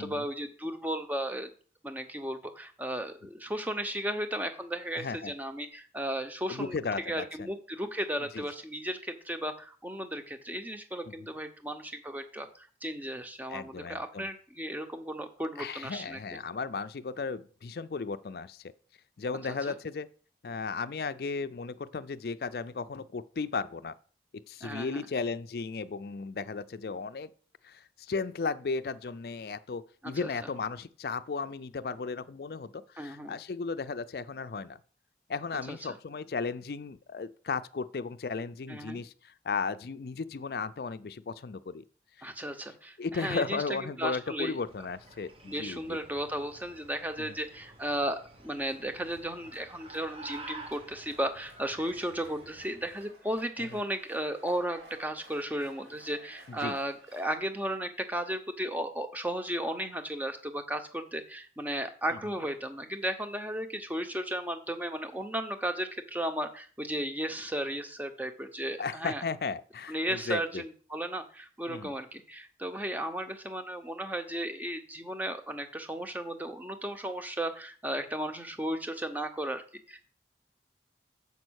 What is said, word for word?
হয়তোবা ওই যে দুর্বল বা মানে কি বলবো আহ শোষণের শিকার হইতাম, এখন দেখা হ্যাঁ, গেছে যে হ্যাঁ। না আমি আহ শোষণ রুখে দাঁড়াতে থেকে আরকি পারছেন। মুক্তি রুখে জি, দাঁড়াতে জি। পারছি নিজের ক্ষেত্রে বা অন্যদের ক্ষেত্রে। এই জিনিসগুলো হু, হু। কিন্তু ভাই একটু মানসিকভাবে একটু চেঞ্জ আসছে আমার মধ্যে। একদম, ভাই একদম। আপনার কি এরকম কোনো পরিবর্তন আসছে হ্যাঁ, নাকি? হ্যাঁ, আমার মানসিকতার ভীষণ পরিবর্তন আসছে। যেমন আচ্ছা, দেখা আচ্ছা। যাচ্ছে যে আ আমি আগে মনে করতাম যে, যে কাজ আমি কখনো করতেই পারব না। ইটস হ্যাঁ, রিয়ালি হ্যাঁ। চ্যালেঞ্জিং এবং দেখা যাচ্ছে যে অনেক স্ট্রেংথ লাগবে এটার জন্যে। এত আচ্ছা, ইভেন আচ্ছা। এত মানসিক চাপও আমি নিতে পারব না এরকম মনে হতো। হ্যাঁ, হ্যাঁ। আ সেগুলো দেখা যাচ্ছে এখন আর হয় না। এখন আচ্ছা, আমি আচ্ছা। সবসময় চ্যালেঞ্জিং আ কাজ করতে এবং চ্যালেঞ্জিং হ্যাঁ, হ্যাঁ। জিনিস আ জি নিজের জীবনে আনতে অনেক বেশি পছন্দ করি। আচ্ছা, আচ্ছা। এটা হ্যাঁ, এই আমার জিনিসটা অনেক কিন্তু বড় একটা আসলেই পরিবর্তন আসছে। বেশ জি, জি। সুন্দর একটা কথা বলছেন যে দেখা হুম, যায় যে আ মানে দেখা যায় যখন এখন যখন জিম-টিম করতেছি বা আ শরীরচর্চা করতেছি, দেখা যায় পজিটিভ হুম, হুম। অনেক আ অরা একটা কাজ করে শরীরের মধ্যে যে আ জি। আগে ধরেন একটা কাজের প্রতি অ অ সহজেই অনীহা চলে আসতো বা কাজ করতে মানে হুম, আগ্রহ হুম। পাইতাম না। কিন্তু এখন দেখা যায় কি শরীরচর্চার মাধ্যমে মানে অন্যান্য কাজের ক্ষেত্রেও আমার ওই যে ইয়েস স্যার, ইয়েস স্যার টাইপের যে হ্যাঁ, হ্যাঁ, হ্যাঁ। মানে ইয়েস স্যার এক্সাক্টলি। যে বলে না? হুম, ঐরকম আরকি। তো ভাই আমার কাছে মানে মনে হয় যে এই জীবনে মানে একটা সমস্যার মধ্যে অন্যতম সমস্যা আ একটা মানুষের শরীরচর্চা না করা আরকি।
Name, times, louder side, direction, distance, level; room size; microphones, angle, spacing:
voice 1, 0.0-1.5 1.8-16.2 24.6-25.0 30.0-30.3 33.0-33.4 35.7-36.0 38.7-39.0 42.2-44.6 45.5-69.2 69.9-79.6 79.9-80.0, right 1 dB, 10° right, 0.7 m, -35 dB
voice 2, 4.9-5.3 6.5-7.5 8.3-8.4 11.1-11.3 13.5-14.3 15.6-18.7 19.2-20.1 20.4-23.9 24.5-27.3 27.6-34.8 35.3-41.8 42.2-42.3 43.0-46.0 47.2-47.4 53.6-53.8 56.5-56.7 62.1-62.2 68.8-70.6 71.7-71.9, left 4 dB, 60° left, 0.4 m, -35 dB
sound 1, 44.4-53.1, right 2 dB, 30° right, 0.9 m, -50 dB
sound 2, 48.3-57.4, right 1 dB, 75° right, 2.7 m, -57 dB
7.0 x 5.3 x 6.3 m
head